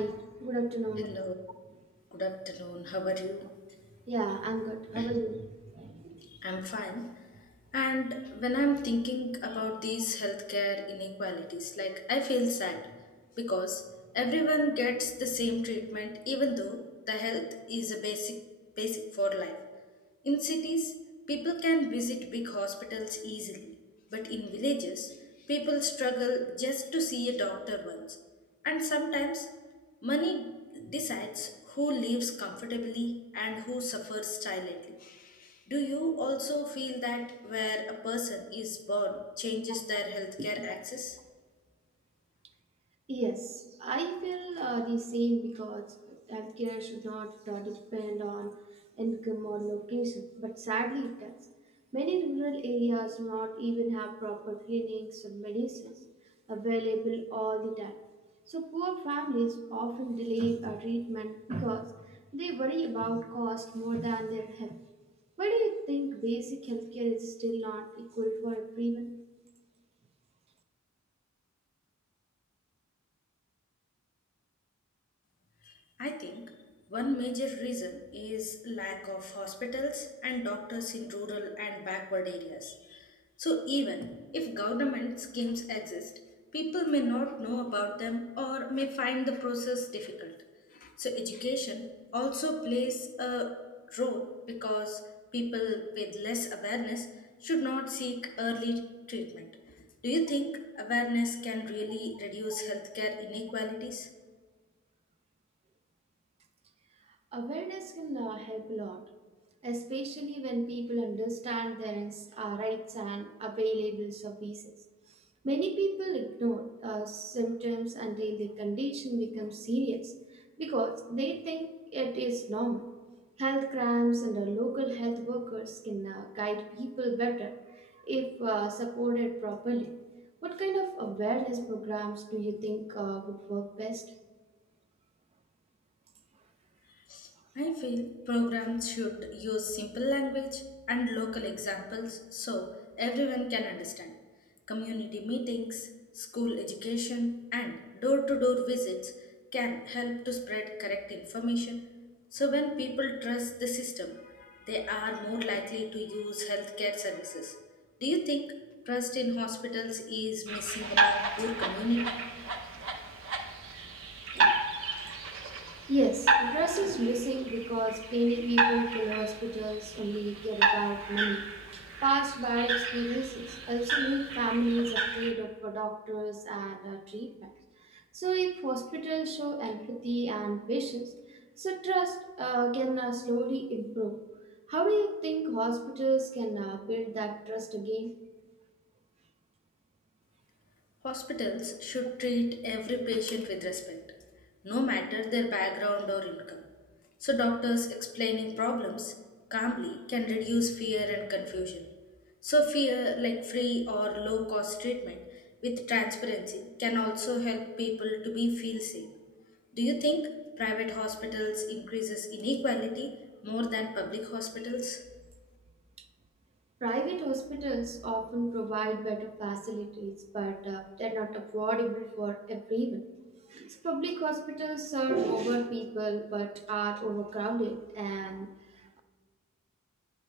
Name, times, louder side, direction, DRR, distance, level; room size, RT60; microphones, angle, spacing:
voice 1, 0.0-1.2 4.1-5.5 5.7-6.3 40.6-40.7 43.1-48.6 49.0-51.3 51.9-55.9 56.5-58.0 58.5-61.9 62.3-64.8 65.4-69.2 102.5-102.6 107.3-109.0 109.6-114.7 115.4-120.1 120.6-122.9 123.4-129.9 130.4-134.0 164.3-164.6 165.0-165.1 165.9-171.4 171.7-177.5 177.9-184.2 184.7-188.2 216.0-216.1 216.8-223.0 223.5-228.5 228.8-229.0, right 2 dB, 30° right, 9 dB, 0.3 m, -33 dB
voice 2, 1.0-1.3 2.1-3.5 5.0-5.1 6.4-7.1 7.7-12.8 13.4-13.8 14.1-16.8 17.1-18.4 18.8-19.6 20.2-20.9 21.3-23.7 24.1-25.1 25.5-28.2 28.6-29.5 30.0-41.2 75.7-75.8 76.0-76.5 76.9-83.1 83.4-86.1 86.5-90.3 90.8-93.5 93.9-95.0 95.3-97.1 97.4-99.5 100.0-104.1 137.1-137.3 137.6-140.6 140.9-142.7 143.0-144.1 144.7-145.9 146.2-149.1 149.5-151.9 152.3-157.6 158.0-158.5 158.9-162.0 191.0-194.0 194.6-196.6 197.2-199.1 199.5-201.8 202.4-205.2 205.6-209.1 209.7-210.3 210.6-213.1 213.4-215.0, left 1 dB, 35° left, 5 dB, 0.5 m, -32 dB
sound 1, 160.5-175.3, right 3 dB, 60° right, 0.7 m, -31 dB
10.5 x 4.1 x 3.2 m, 1.5 s
head